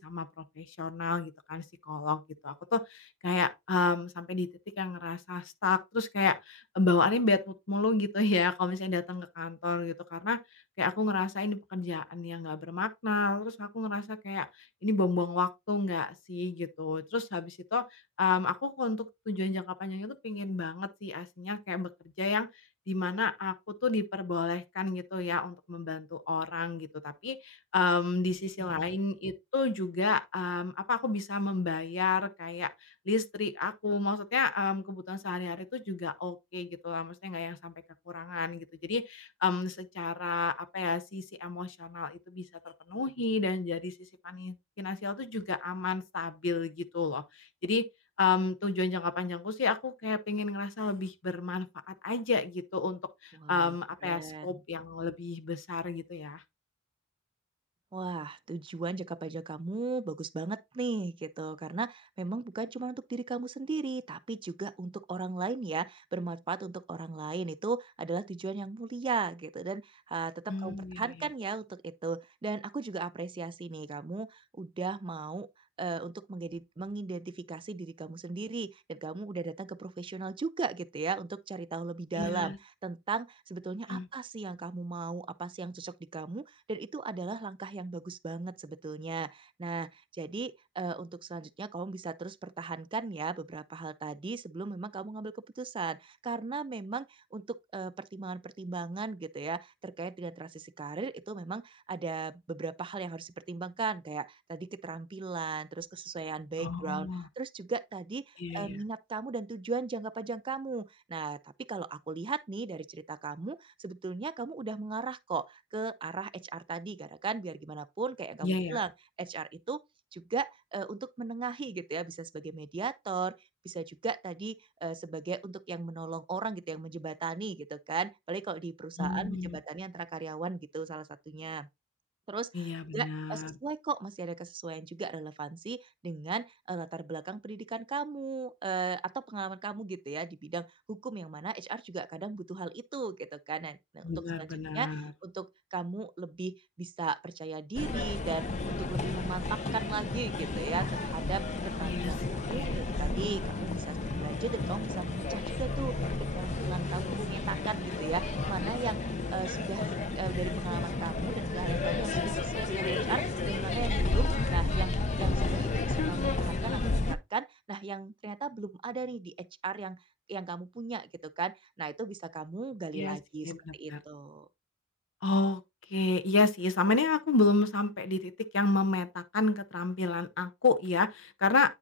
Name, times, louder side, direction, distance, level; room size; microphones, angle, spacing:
voice 1, 0.0-4.5 4.8-10.4 10.8-14.5 14.8-21.9 22.2-22.5 22.9-32.7 33.1-37.7 38.1-42.4 42.9-43.9 44.2-47.2 47.6-47.8 48.2-56.4 70.5-71.0 82.1-82.6 83.9-84.1 106.6-107.3 108.4-108.8 118.4-118.8 129.0-129.6 132.5-133.5 144.0-145.1 151.8-152.1 152.4-152.8 172.9-174.0 175.2-175.6 175.9-181.7, left 4 dB, 75° left, 0.7 m, -31 dB
voice 2, 28.2-28.9 53.3-53.7 54.0-54.6 57.9-75.5 75.8-107.1 107.4-118.9 119.2-119.8 120.1-123.4 123.6-131.7 132.3-170.0 170.3-174.5, right 4 dB, 25° right, 0.4 m, -37 dB
sound 1, 147.8-167.2, left 3 dB, 35° left, 0.5 m, -32 dB
9.1 x 4.9 x 2.7 m
head